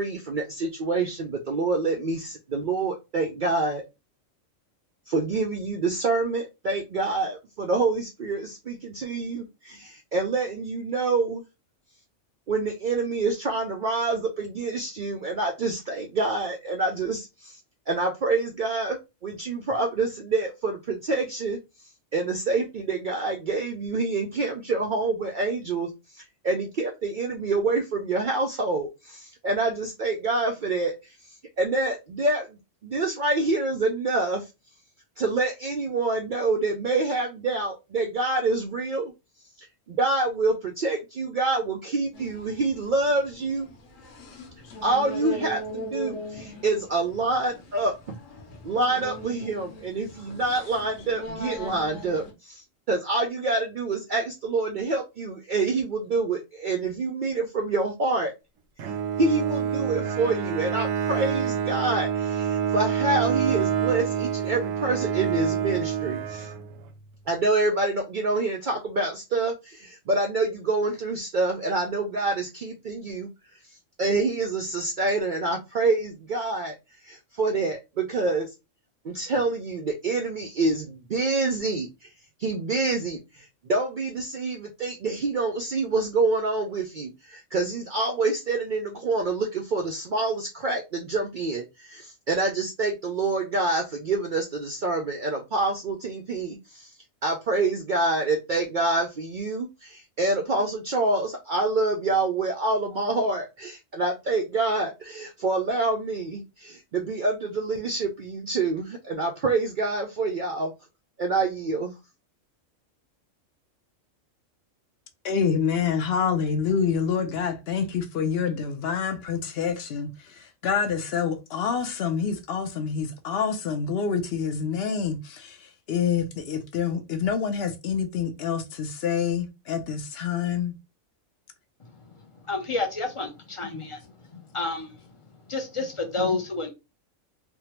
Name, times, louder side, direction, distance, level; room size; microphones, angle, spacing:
voice 1, 0.0-3.8 5.1-11.4 12.5-17.6 17.9-21.6 22.1-30.9 31.6-34.4 35.2-39.1 39.9-43.7 44.8-48.2 48.6-58.3 59.2-66.5 67.3-73.3 74.0-76.8 77.0-78.5 79.0-82.1 82.4-96.9 97.2-110.7 111.2-111.9, right 3 dB, 65° right, 0.5 m, -27 dB
Buddhist praying, 42.1-52.3, equal, 80° left, 1.1 m, -39 dB
Bowed string instrument, 58.8-67.0, right 8 dB, 85° right, 1.0 m, -27 dB
voice 2, 115.2-130.7, left 6 dB, 60° left, 0.7 m, -27 dB
voice 3, 132.5-134.0 134.5-134.9 135.5-136.7, left 3 dB, 45° left, 0.4 m, -29 dB
3.5 x 2.1 x 2.9 m
omnidirectional pair, 1.3 m